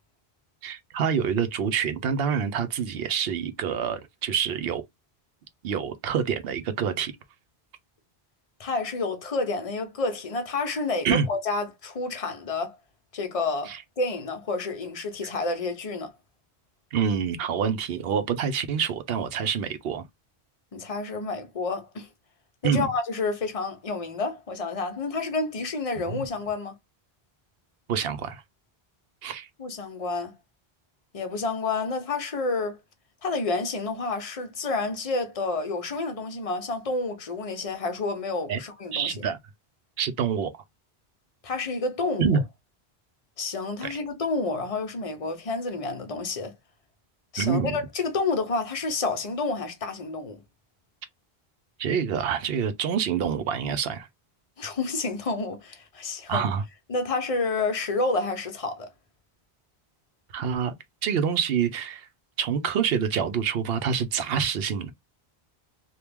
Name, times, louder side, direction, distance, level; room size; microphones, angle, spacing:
voice 1, 0.6-4.8 5.6-7.1 11.0-11.3 13.7-13.8 16.9-20.1 22.6-22.9 26.1-26.2 27.9-28.4 29.2-29.5 38.5-38.6 38.9-39.4 40.0-40.6 42.2-42.4 43.8-43.9 47.4-47.8 51.8-54.1 56.3-56.6 60.3-60.7 61.0-62.1 62.4-64.9, right 7 dB, 75° right, 0.8 m, -26 dB
voice 2, 8.6-12.8 13.1-16.1 20.7-22.1 22.6-26.8 29.6-30.3 31.1-32.8 33.2-39.3 41.4-42.4 43.4-46.5 47.3-50.4 54.6-56.5 56.9-58.9, left 3 dB, 40° left, 0.7 m, -29 dB
3.0 x 2.3 x 3.4 m
omnidirectional pair, 1.0 m